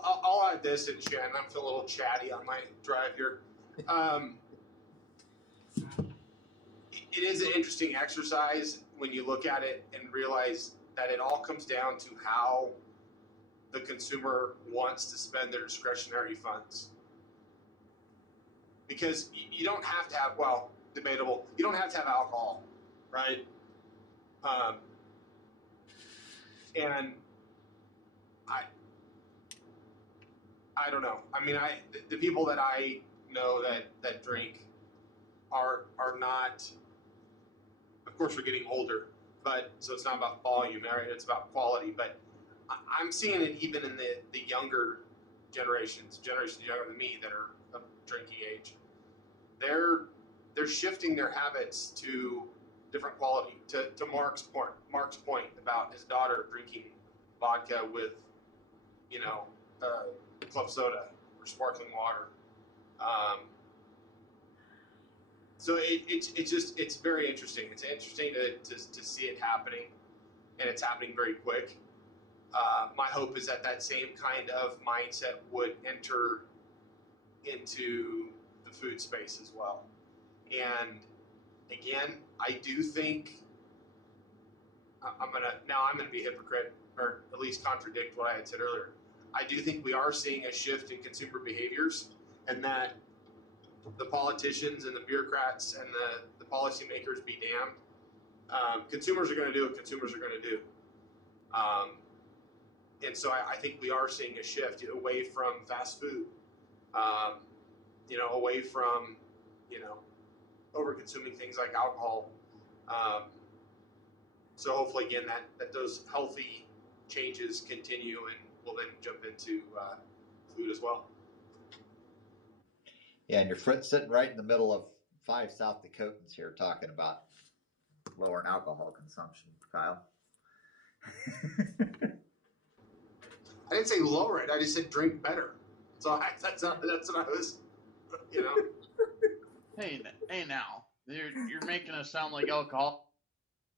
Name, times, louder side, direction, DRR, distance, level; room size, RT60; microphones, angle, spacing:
voice 1, 0.0-4.7 6.7-12.9 13.7-17.2 18.9-23.9 24.4-25.2 26.7-27.4 28.5-29.1 29.6-29.9 30.8-34.7 35.5-36.8 38.1-39.1 39.4-48.9 49.6-56.9 57.4-58.3 59.1-59.5 59.8-62.5 63.0-63.7 65.6-70.2 70.6-72.2 72.5-76.4 77.4-79.9 80.4-81.1 81.7-83.7 85.0-98.0 98.5-100.7 101.5-102.3 103.0-106.3 106.9-107.7 108.1-109.3 109.7-110.0 110.7-113.4 114.6-120.0 120.4-121.8 133.4-137.7 138.0-138.6, left 1 dB, 20° left, 5 dB, 1.1 m, -35 dB
voice 2, 5.8-6.1 26.0-26.5 123.3-124.8 125.3-127.1 128.2-129.3 129.7-130.0 131.0-132.1 133.2-133.4 136.6-136.8 138.5-138.6 139.0-139.3 141.3-141.5, left 4 dB, 65° left, 6 dB, 1.0 m, -32 dB
voice 3, 139.8-140.8 141.1-142.9, equal, ahead, 5 dB, 0.4 m, -37 dB
9.1 x 3.1 x 3.6 m, 0.33 s
head